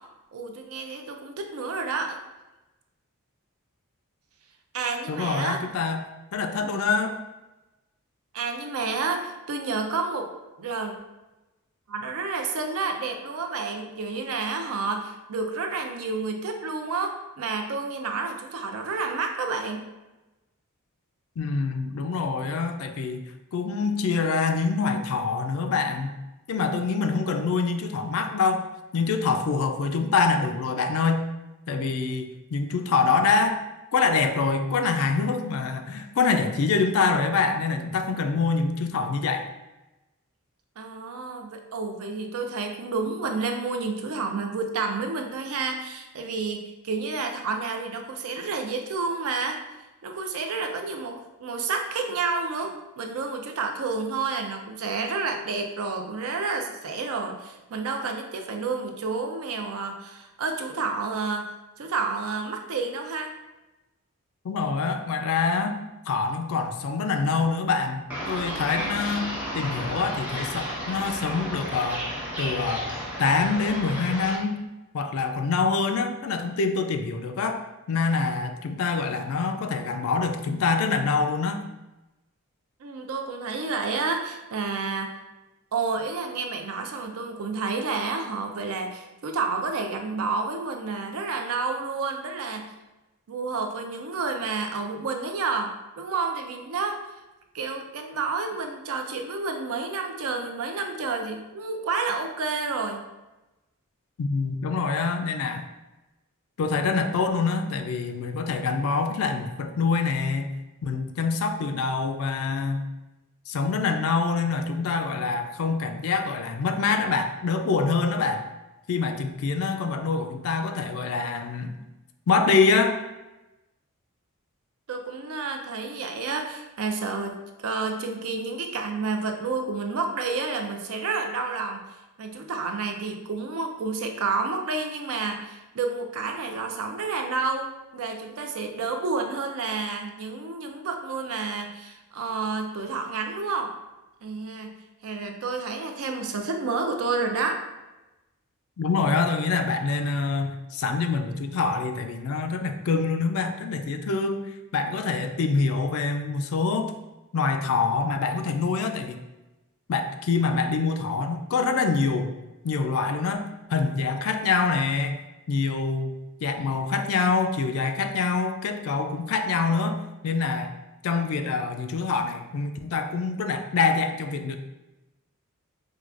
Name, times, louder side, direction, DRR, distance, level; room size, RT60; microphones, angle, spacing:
voice 1, 0.3-2.2 4.7-5.6 8.3-10.3 10.6-11.0 11.9-19.9 40.8-49.6 50.0-61.5 61.8-63.3 82.8-85.2 85.7-92.7 93.3-97.2 97.5-103.0 124.9-131.8 132.2-143.7 144.2-147.6, right 4 dB, 70° right, 4 dB, 0.4 m, -30 dB
voice 2, 5.1-7.2 21.4-26.2 26.5-28.7 28.9-31.3 31.7-33.6 33.9-39.5 64.4-65.8 66.1-72.1 72.4-74.6 74.9-81.7 104.2-105.7 106.6-110.5 110.8-112.9 113.5-118.4 118.9-121.8 122.3-123.0 148.8-154.4 154.7-156.9 157.3-159.2 159.9-162.4 162.6-170.7 171.0-174.6, left 4 dB, 65° left, 7 dB, 0.3 m, -25 dB
sound 1, 68.1-74.4, equal, 5° right, 0.6 m, -33 dB
4.6 x 2.3 x 2.4 m, 1.0 s
head